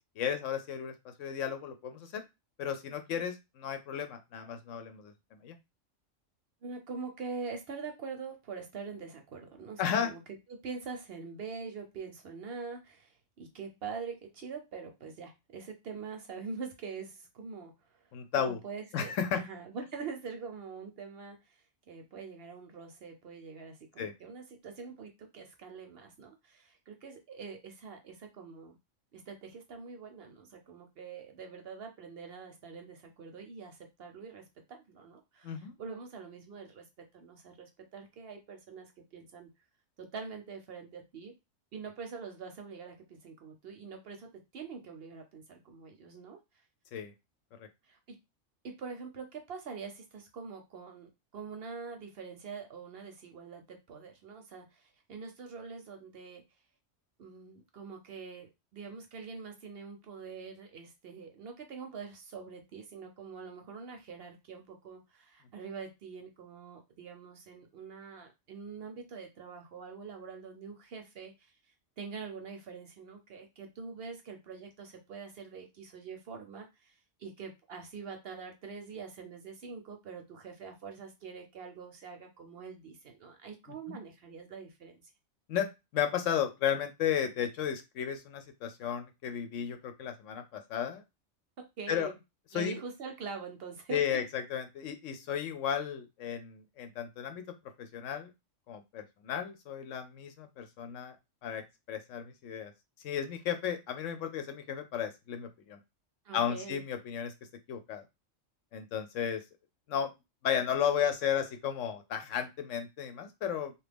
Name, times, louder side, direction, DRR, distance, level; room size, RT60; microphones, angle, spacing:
voice 1, 0.2-2.2 2.6-5.6 9.8-10.1 18.1-18.6 18.9-19.4 24.0-24.1 35.4-35.7 46.9-47.1 47.6-47.7 83.9-84.0 85.5-91.0 91.9-92.1 92.5-92.8 93.9-97.4 97.8-98.3 98.7-101.2 101.4-102.7 103.0-105.8 106.3-107.3 107.7-108.0 108.7-109.4 109.9-110.1 110.4-113.7, left 8 dB, 75° left, 7 dB, 0.9 m, -34 dB
voice 2, 6.6-10.2 10.5-28.8 29.1-36.8 37.1-39.5 40.0-41.3 41.7-46.4 47.9-48.2 48.6-56.4 57.2-71.5 72.0-85.0 91.8-92.2 92.5-94.2 106.2-106.8, right 5 dB, 60° right, 4 dB, 0.7 m, -44 dB
2.9 x 2.3 x 3.4 m, 0.23 s
omnidirectional pair, 1.3 m